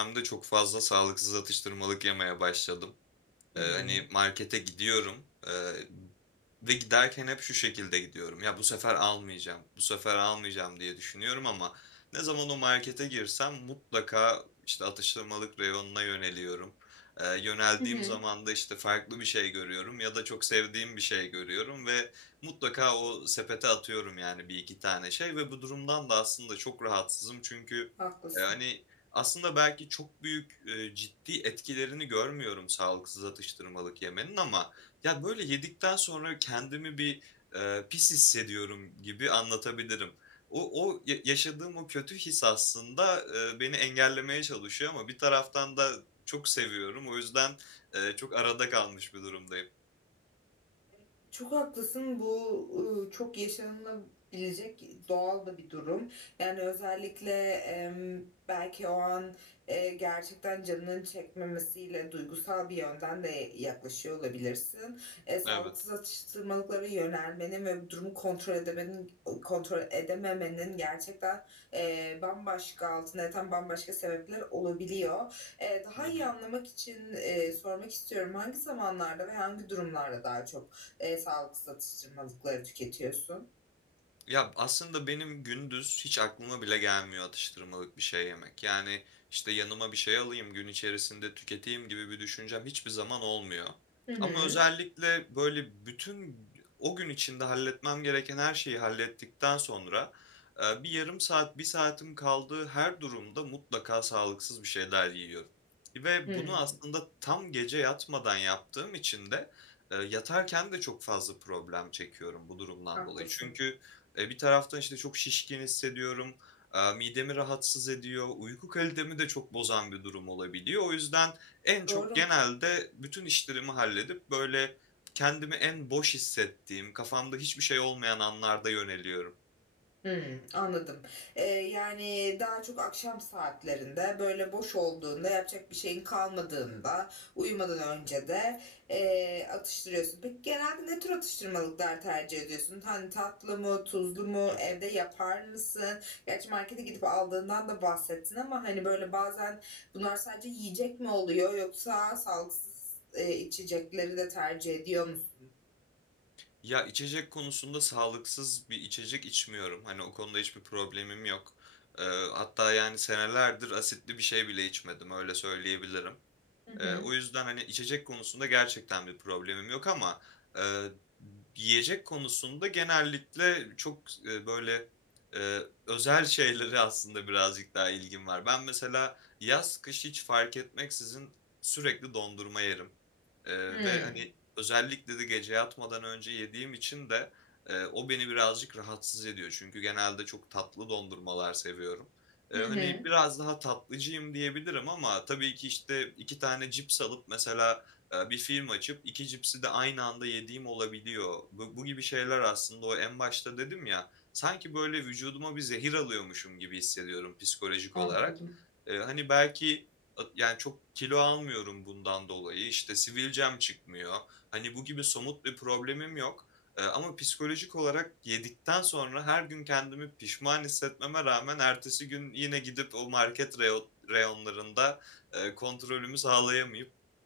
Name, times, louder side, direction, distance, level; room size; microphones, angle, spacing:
voice 1, 0.0-2.9 3.6-6.1 6.6-27.8 28.3-28.8 29.1-40.1 40.5-46.0 46.3-49.6 65.4-65.7 76.0-76.3 84.3-89.0 89.3-93.7 94.2-96.5 96.8-99.1 99.4-105.4 105.9-124.7 125.2-129.3 144.5-144.6 156.6-166.1 166.8-174.8 175.3-179.1 179.4-181.3 181.6-182.9 183.4-184.3 184.6-187.3 187.7-192.1 192.5-197.8 198.1-204.0 204.3-208.3 208.9-209.8 210.2-216.3 216.7-223.8 224.1-226.9, left 5 dB, 85° left, 0.8 m, -33 dB
voice 2, 3.5-4.0 17.8-18.2 28.0-28.4 51.3-83.4 94.1-94.6 106.3-106.7 112.9-113.5 121.9-122.2 130.0-152.6 153.1-155.5 166.7-167.1 183.7-184.3 192.5-193.0 207.9-208.5, left 2 dB, 35° left, 3.3 m, -35 dB
8.6 x 4.3 x 3.1 m
head